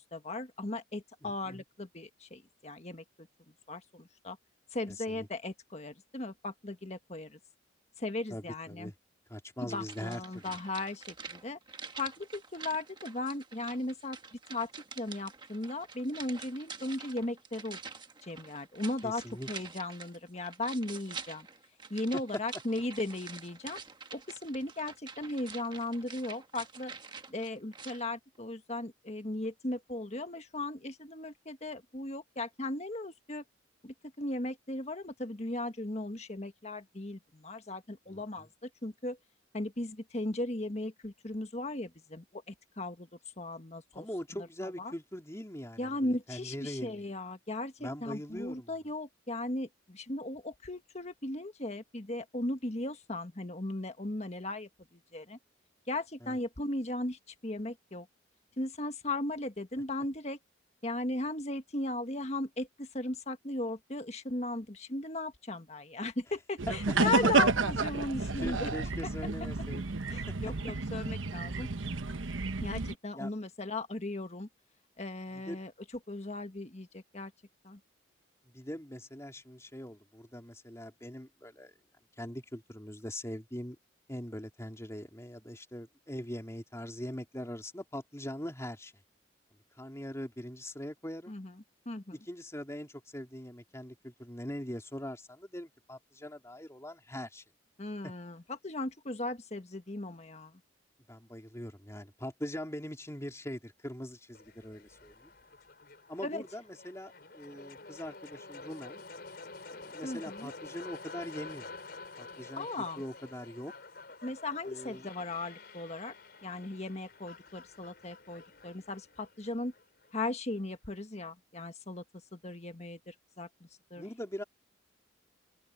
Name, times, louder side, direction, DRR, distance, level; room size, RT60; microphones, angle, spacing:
voice 1, 0.0-3.0 3.7-4.4 4.7-7.4 8.0-8.9 9.6-11.6 12.0-14.2 14.5-14.7 14.9-17.8 18.2-21.5 21.9-23.8 24.1-26.9 27.3-33.4 33.8-39.2 39.5-43.1 43.4-44.1 44.4-44.5 44.8-44.9 45.8-55.4 55.9-58.1 58.6-60.4 60.8-68.7 70.1-71.7 72.6-74.5 75.0-75.7 76.1-77.3 77.6-77.8 91.3-92.2 97.8-100.6 106.2-106.4 110.0-110.5 112.6-113.0 114.2-116.1 116.4-119.7 120.1-122.0 122.3-124.0, left 2 dB, 35° left, 1.5 m, -37 dB
voice 2, 1.2-1.6 4.9-5.3 8.3-8.9 9.3-10.4 19.0-19.5 38.1-38.2 43.9-47.0 47.8-48.7 56.2-56.4 66.7-66.8 68.4-69.8 70.3-70.4 73.2-73.3 75.3-75.6 78.5-81.7 82.2-83.8 84.1-88.9 89.8-91.3 92.1-97.4 98.0-98.1 101.1-105.3 106.1-109.0 109.7-111.7 112.2-113.7 114.7-115.1 124.0-124.4, equal, 15° left, 3.4 m, -42 dB
sound 1, 9.7-28.1 28.4-28.5, right 5 dB, 25° right, 1.3 m, -47 dB
sound 2, 66.6-72.9, right 3 dB, 90° right, 1.1 m, -31 dB
sound 3, 104.3-120.4, left 3 dB, 55° left, 4.5 m, -49 dB
open air
head